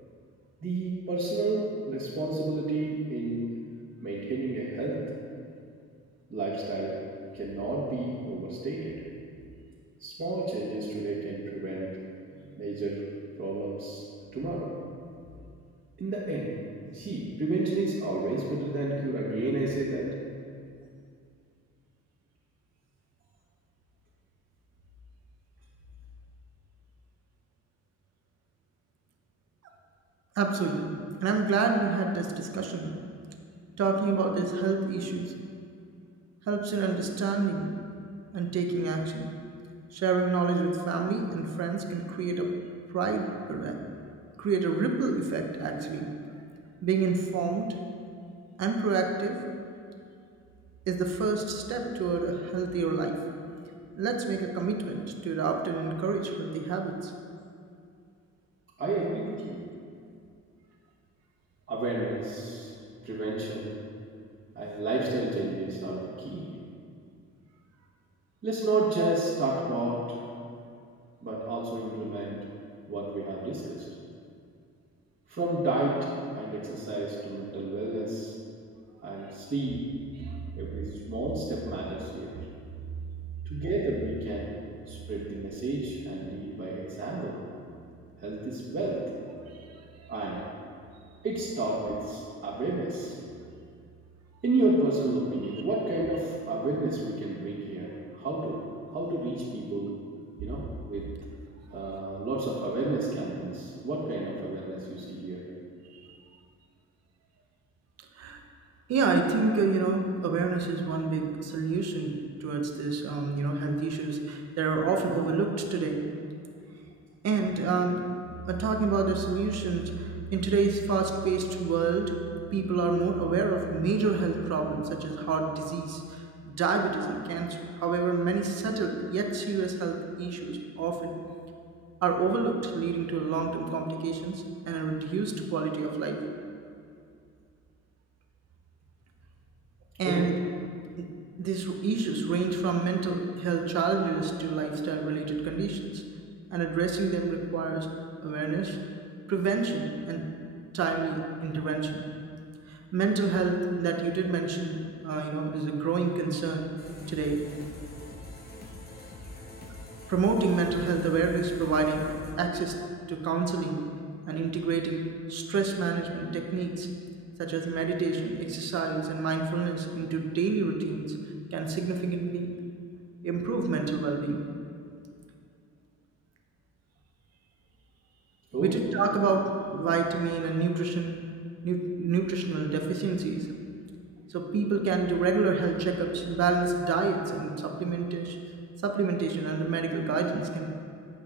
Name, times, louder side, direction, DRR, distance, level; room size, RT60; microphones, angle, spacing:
voice 1, 0.6-3.4 4.0-5.0 6.3-7.0 7.3-9.0 10.0-11.9 12.6-13.0 13.4-14.0 14.3-14.7 16.0-16.5 16.9-20.1 58.8-59.6 61.7-62.7 63.0-63.7 64.5-66.5 68.4-70.2 71.2-72.4 72.9-73.8 75.3-78.3 79.0-79.8 80.6-82.3 83.4-84.5 84.9-87.4 88.2-89.0 90.1-90.5 91.2-93.2 94.4-98.6 98.9-99.9 100.4-101.0 101.7-105.4 140.0-140.3 178.5-178.7, right 2 dB, 40° right, -7 dB, 1.2 m, -31 dB
voice 2, 30.4-30.9 31.2-32.9 33.8-35.3 36.5-37.7 38.3-39.4 39.9-42.5 42.9-43.8 44.4-46.1 46.8-47.7 48.6-49.4 50.9-53.2 54.0-57.1 80.2-80.4 89.5-89.7 90.0-90.1 105.9-106.2 108.2-108.4 108.9-112.1 112.4-116.0 117.2-118.0 118.5-122.2 122.5-131.2 132.0-136.2 140.0-140.3 141.0-141.1 141.4-146.0 146.5-147.9 148.2-148.8 149.3-150.3 150.7-152.0 152.7-156.7 157.1-157.4 160.1-162.1 162.4-162.7 163.1-163.8 164.3-165.0 165.3-166.9 167.4-171.2 171.5-172.5 173.2-174.4 178.6-181.1 181.6-183.5 184.3-188.4 188.8-190.7, right 4 dB, 55° right, 4 dB, 0.7 m, -28 dB
sound 1, 156.8-162.3, left 1 dB, 30° left, 0.9 m, -44 dB
8.8 x 5.2 x 2.4 m, 2.4 s
cardioid pair, 90°, 30 cm